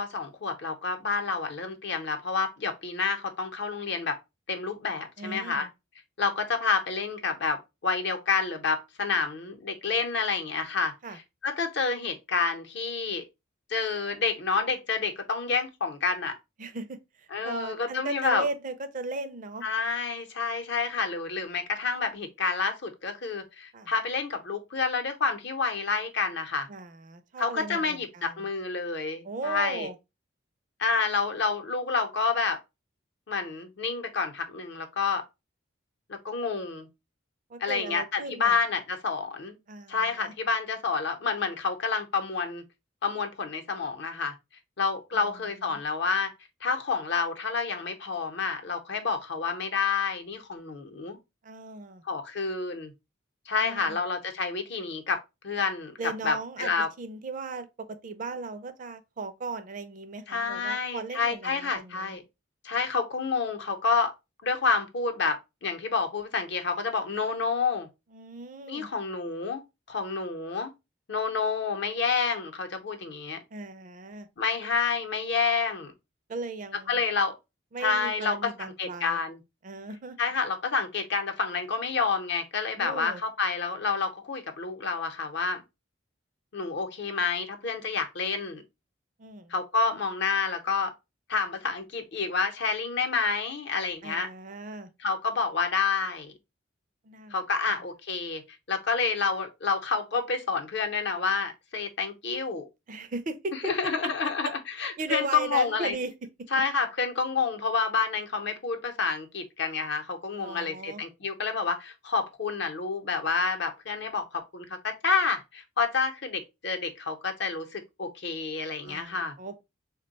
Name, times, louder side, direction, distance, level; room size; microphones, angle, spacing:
voice 1, 0.0-4.2 4.5-5.7 6.2-13.2 13.7-16.3 17.3-18.5 19.6-26.7 27.4-29.9 30.8-32.6 33.3-35.2 36.2-36.9 37.6-39.6 39.9-42.6 43.0-44.3 44.8-46.3 46.6-51.2 52.0-52.9 53.5-55.9 56.2-56.9 60.3-62.2 62.6-64.1 64.4-67.9 68.7-69.6 69.9-70.7 71.1-73.4 74.4-75.9 76.9-77.3 77.8-79.4 80.2-85.6 86.5-88.6 89.5-90.9 91.3-94.3 95.0-96.3 97.3-98.4 98.7-102.6 103.6-105.9 106.5-119.3, left 4 dB, 60° left, 0.7 m, -29 dB
voice 2, 5.2-5.7 11.0-11.2 16.6-19.7 23.7-23.9 26.7-28.5 29.2-30.0 37.5-38.6 39.7-40.3 45.1-45.8 51.4-52.0 53.6-54.0 56.0-56.7 57.0-62.2 68.1-68.9 73.5-74.3 76.3-77.0 77.7-79.2 79.6-80.2 82.8-83.2 89.2-89.5 94.0-94.9 97.0-97.4 102.9-104.1 104.4-104.5 105.0-106.5 110.3-111.0 118.9-119.6, right 3 dB, 40° right, 0.4 m, -37 dB
3.6 x 2.2 x 3.8 m
head